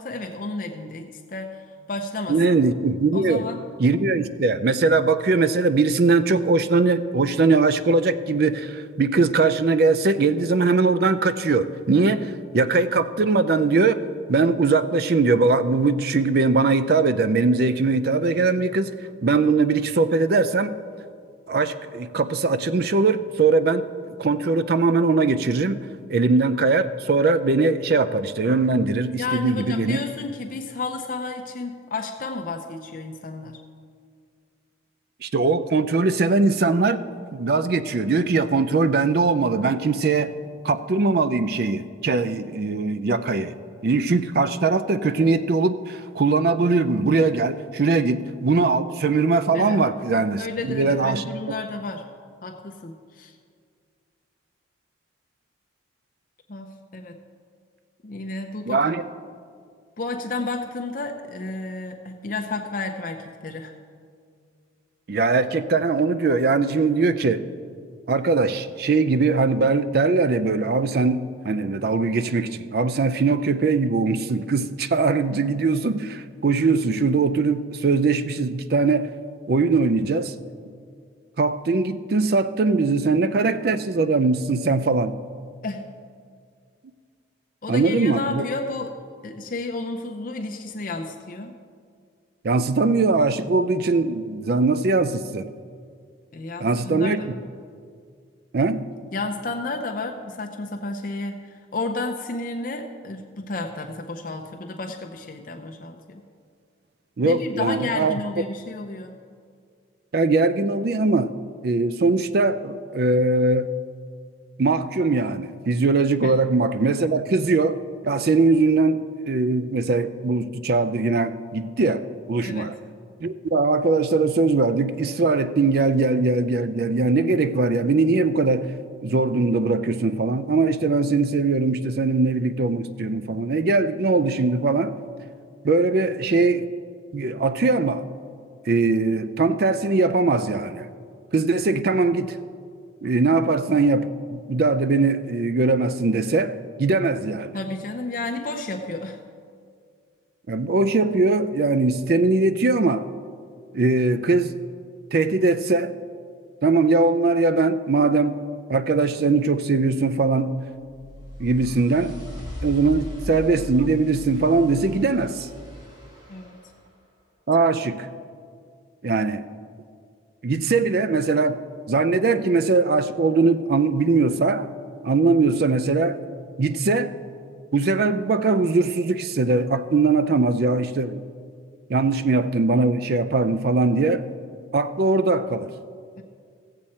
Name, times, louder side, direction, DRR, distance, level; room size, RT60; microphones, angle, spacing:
voice 1, 0.0-2.6 3.1-3.7 29.2-33.6 49.5-49.8 50.1-52.0 52.4-53.3 56.5-57.2 58.0-58.8 60.0-63.7 85.6-85.9 87.6-88.9 89.2-91.6 96.3-97.5 99.1-106.3 107.2-109.2 116.2-116.3 122.4-122.7 147.5-149.2 166.3-166.6 186.2-186.3, left 3 dB, 45° left, 3 dB, 0.6 m, -32 dB
voice 2, 2.3-3.4 3.8-14.0 14.3-18.9 19.2-20.7 21.5-23.9 24.2-25.8 26.1-30.0 35.2-37.0 37.3-40.3 40.6-43.5 43.8-50.4 50.7-51.2 58.7-59.0 65.1-67.4 68.1-71.2 71.5-79.1 79.5-80.3 81.4-85.2 87.7-88.5 92.4-95.5 96.6-97.2 98.5-98.8 107.2-108.1 110.1-111.3 111.6-113.7 114.6-117.8 118.0-119.0 119.3-122.7 123.2-128.7 129.0-134.9 135.6-136.7 137.1-138.1 138.7-140.9 141.3-142.4 143.0-147.6 150.5-153.0 153.7-154.5 155.1-156.0 156.6-158.4 158.7-160.5 161.4-162.2 162.6-165.5 167.5-168.1 169.0-169.5 170.4-171.6 171.9-174.7 175.0-176.2 176.6-177.1 177.7-181.2 181.9-184.2 184.7-185.7, right 3 dB, 50° right, 13 dB, 0.4 m, -21 dB
sound 1, 160.7-166.8, equal, 25° right, 1.5 m, -38 dB
15.5 x 7.6 x 4.3 m, 2.1 s
head